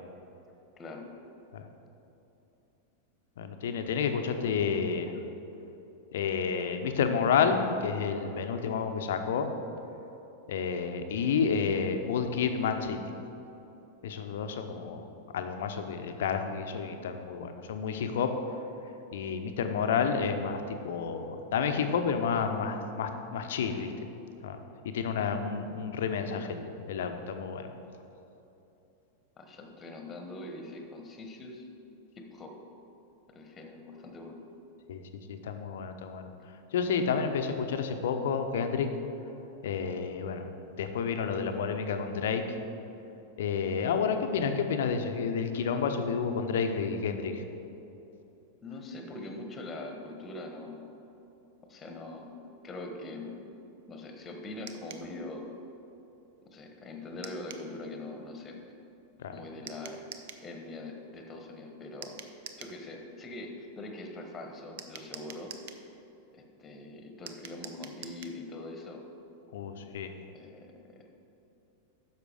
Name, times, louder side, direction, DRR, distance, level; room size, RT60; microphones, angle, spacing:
voice 1, 0.8-1.1 29.4-31.6 32.1-32.6 33.3-34.4 48.6-51.0 51.7-52.3 52.6-53.5 53.9-55.5 56.4-58.6 59.3-60.0 60.4-62.2 62.6-65.5 66.3-69.0 70.3-71.0, left 2 dB, 20° left, 4 dB, 1.2 m, -42 dB
voice 2, 3.4-5.1 6.1-9.5 10.5-13.0 14.0-15.1 15.3-18.3 19.1-23.9 24.4-24.6 24.8-27.7 34.9-35.0 35.3-36.3 36.7-38.9 39.6-40.5 40.8-42.6 43.4-47.4 59.2-59.4 69.5-70.1, left 6 dB, 60° left, 6 dB, 0.7 m, -30 dB
sound 1, 54.7-55.1 57.2-57.7 59.7-60.5 62.0-62.8 64.8-65.8 67.3-68.4, right 8 dB, 55° right, 0.6 m, -46 dB
9.9 x 6.7 x 5.0 m, 2.9 s
figure-of-eight pair, 90°, 0 cm